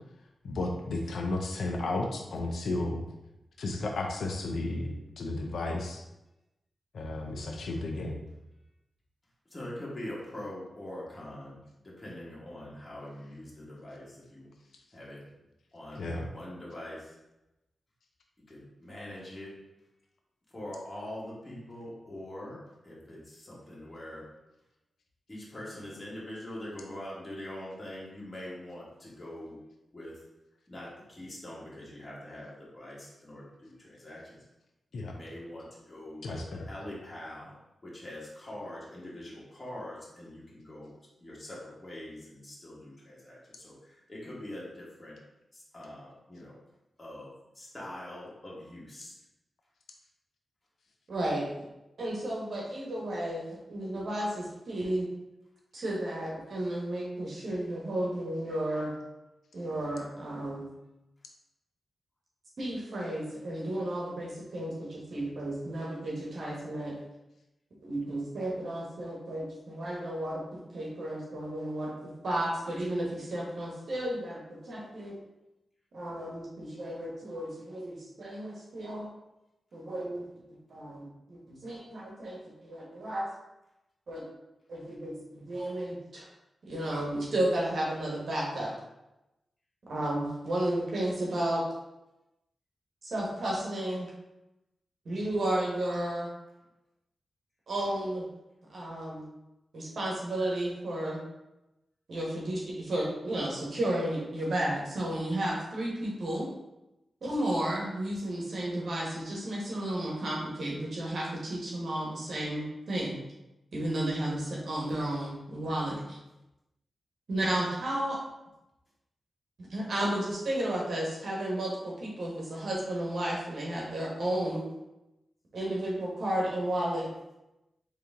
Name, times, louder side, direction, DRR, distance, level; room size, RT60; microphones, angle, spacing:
voice 1, 0.4-3.1 3.6-6.0 6.9-8.2 16.0-16.3 34.9-35.2 36.2-36.7, left 2 dB, 80° left, 2 dB, 0.6 m, -33 dB
voice 2, 9.5-14.5 14.9-15.2 15.7-17.1 18.5-19.5 20.5-24.3 25.3-29.6 29.9-30.2 30.7-34.4 34.9-37.5 37.8-40.9 41.2-45.2 45.5-46.6 47.0-49.1, left 1 dB, 30° left, -6 dB, 1.5 m, -43 dB
voice 3, 51.1-51.7 52.0-55.1 55.7-58.9 59.5-60.7 62.6-67.0 67.8-75.2 75.9-79.1 79.7-83.3 84.1-84.2 84.7-86.3 86.6-88.7 89.9-91.6 93.0-94.1 95.0-96.3 97.7-98.2 98.7-99.2 99.7-101.2 102.1-106.5 107.2-113.2 113.7-116.2 117.3-118.2 119.6-124.6 125.5-127.1, right 1 dB, 70° right, -4 dB, 1.2 m, -33 dB
3.9 x 3.0 x 3.6 m, 0.93 s
cardioid pair, 65°, 0 cm